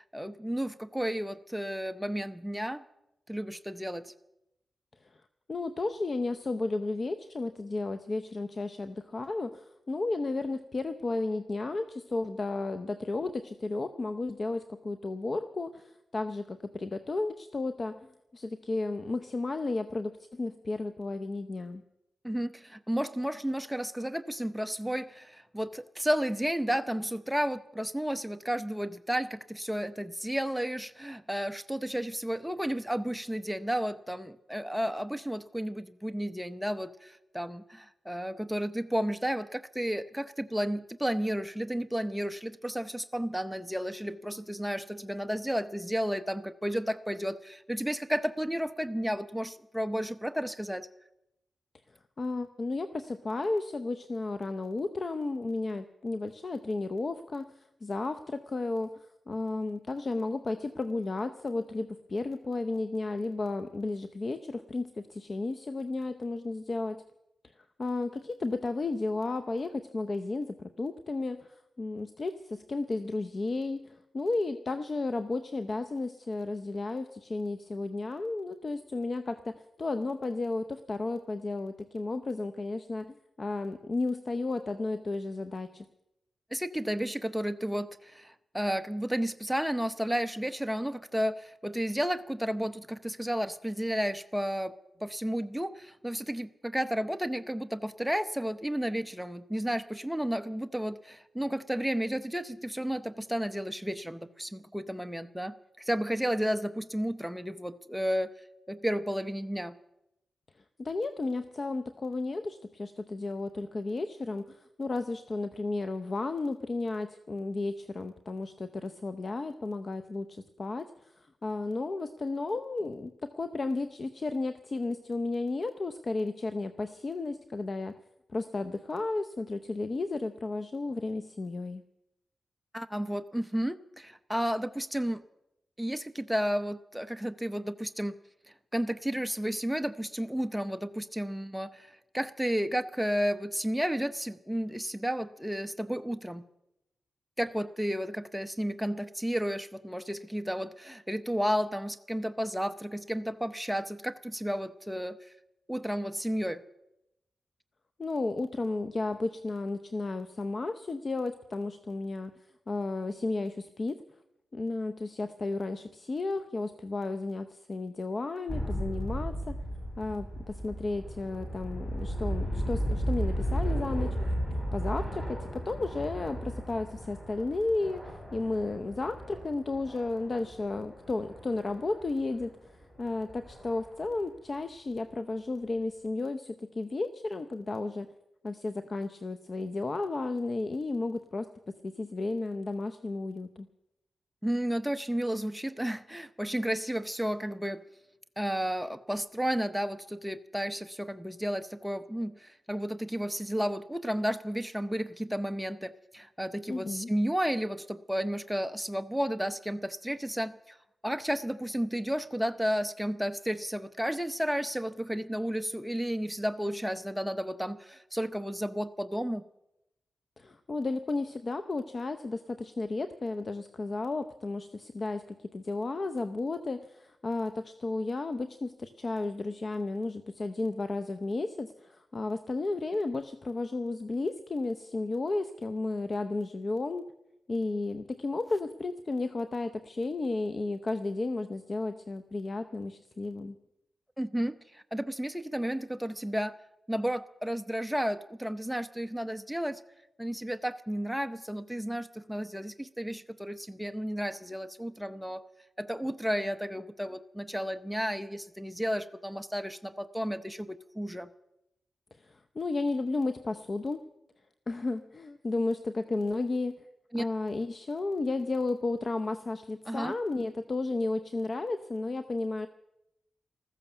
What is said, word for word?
Э, ну, в какой вот, э, момент дня ты любишь это делать? Ну, тоже я не особо люблю вечером это делать, вечером чаще отдыхаю. Ну, я, наверное, в первой половине дня, часов до, до трех, до четырех могу сделать какую-то уборку, так же, как и приготовить что-то. Все-таки максимально я продуктивна в первой половине дня. Мгм. Может, можешь немножко рассказать, допустим, про свой вот целый день, да, там с утра вот проснулась, и вот каждую вот деталь, как ты все это делаешь, э, что ты чаще всего, ну, какой-нибудь обычный день, да, вот там, э, а, обычный вот какой-нибудь будний день, да, вот там, э, который ты помнишь, да, и вот как ты, как ты, плани- ты планируешь, или ты не планируешь, или ты просто все спонтанно делаешь, или просто ты знаешь, что тебе надо сделать, ты сделала, и там как пойдет, так пойдет. Или у тебя есть какая-то планировка дня, вот можешь про, больше про это рассказать? А, ну, я просыпаюсь обычно рано утром, у меня небольшая тренировка, завтракаю. Ам, Также я могу пойти прогуляться, вот либо в первой половине дня, либо ближе к вечеру. В принципе, в течение всего дня это можно сделать. А, Какие-то бытовые дела, поехать в магазин за продуктами, м, встретиться с кем-то из друзей. Ну и также рабочие обязанности разделяю в течение всего дня. Ну, то есть у меня как-то то одно поделаю, то второе поделаю. Таким образом, конечно, а, не устаю от одной и той же задачи. Есть какие-то вещи, которые ты вот, э, как будто не специально, но оставляешь вечером, ну, как-то вот ты сделала какую-то работу, вот как ты сказала, распределяешь по по всему дню, но все таки какая-то работа не как будто повторяется вот именно вечером. Вот не знаешь почему, но она как будто вот, ну, как-то время идет идет, и ты все равно это постоянно делаешь вечером, допустим, в какой-то момент, да? Хотя бы хотела делать, допустим, утром или вот, э, в первой половине дня. Да нет, у меня в целом такого нету, чтобы я что-то делала только вечером. Ну, разве что, например, ванну принять м, вечером, потому что это расслабляет, помогает лучше спать. А, Но в остальном м, такой прям веч- вечерней активности у меня нету, скорее вечерняя пассивность, когда я просто отдыхаю, смотрю телевизор и провожу время с семьей. А, вот, мгм. А, допустим, есть какие-то вот, а, как-то ты вот, допустим, контактируешь с своей семьей, допустим, утром, вот, допустим, а, как ты, как э, вот семья ведет себя вот э, с тобой утром? Как вот ты вот как-то с ними контактируешь? Вот, может, есть какие-то вот ритуал, там, с кем-то позавтракать, с кем-то пообщаться? Вот как тут у тебя вот э, утром вот с семьей? Ну, утром я обычно начинаю сама все делать, потому что у меня, э, семья еще спит. Н То есть я встаю раньше всех, я успеваю заняться своими делами, позаниматься, а, посмотреть, э, там, что что с что мне написали за ночь, позавтракать. Потом уже просыпаются все остальные, и мы завтракаем тоже. Дальше кто кто на работу едет. Э, так что в целом чаще я провожу время с семьей все-таки вечером, когда уже а, все заканчивают свои дела важные и могут просто посвятить время домашнему уюту. М, ну, это очень мило звучит, очень красиво все как бы, э, построено, да, вот что ты пытаешься все как бы сделать такое, м, как будто такие вот все дела вот утром, да, чтобы вечером были какие-то моменты, э, такие вот с Мгм. семьей или вот чтобы немножко свободы, да, с кем-то встретиться. А как часто, допустим, ты идешь куда-то с кем-то встретиться? Вот каждый день стараешься вот выходить на улицу или не всегда получается? Иногда надо вот там столько вот забот по дому? О, далеко не всегда получается, достаточно редко, я бы даже сказала, потому что всегда есть какие-то дела, заботы. А, Так что я обычно встречаюсь с друзьями, ну, может быть, один-два раза в месяц. А в остальное время больше провожу с близкими, с семьей, с кем мы рядом живем. И таким образом, в принципе, мне хватает общения, и каждый день можно сделать э, приятным и счастливым. Мгм. А, допустим, есть какие-то моменты, которые тебя, наоборот, раздражают утром? Ты знаешь, что их надо сделать, но они тебе так не нравятся, но ты знаешь, что их надо сделать. Есть какие-то вещи, которые тебе, ну, не нравится делать утром, но это утро, и это как будто вот начало дня, и если ты не сделаешь, потом оставишь на потом, это еще будет хуже. Ну, я не люблю мыть посуду. Думаю, что как и многие. Нет. А, и еще я делаю по утрам массаж лица. Ага. Мне это тоже не очень нравится, но я понимаю,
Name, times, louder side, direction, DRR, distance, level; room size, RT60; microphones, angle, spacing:
voice 1, 0.0-2.8 3.3-4.0 22.2-50.9 86.5-94.7 95.0-108.3 108.7-109.7 132.7-135.2 135.8-138.2 138.7-146.4 147.4-155.2 155.7-156.6 194.4-197.9 198.4-210.8 211.0-219.5 244.2-246.5 246.9-249.8 250.2-255.5 255.8-261.3 267.1-267.2 269.9-270.1, equal, 5° right, 9 dB, 0.7 m, -32 dB
voice 2, 5.5-18.1 18.3-21.8 52.2-57.5 57.8-58.9 59.3-67.0 67.8-71.5 71.8-85.8 110.8-120.9 121.2-128.0 128.3-131.8 158.0-162.3 162.7-164.0 164.5-169.6 170.0-174.2 174.5-188.1 188.4-193.7 206.7-207.1 220.4-237.1 237.5-243.5 262.2-264.0 264.7-266.9 267.2-272.7, left 3 dB, 45° left, 9 dB, 0.7 m, -33 dB
sound 1, 168.5-182.1 182.4-182.5 183.0-183.8, equal, 20° left, 4.5 m, -35 dB
14.5 x 14.0 x 7.0 m, 0.85 s
cardioid pair, 70°, 0 cm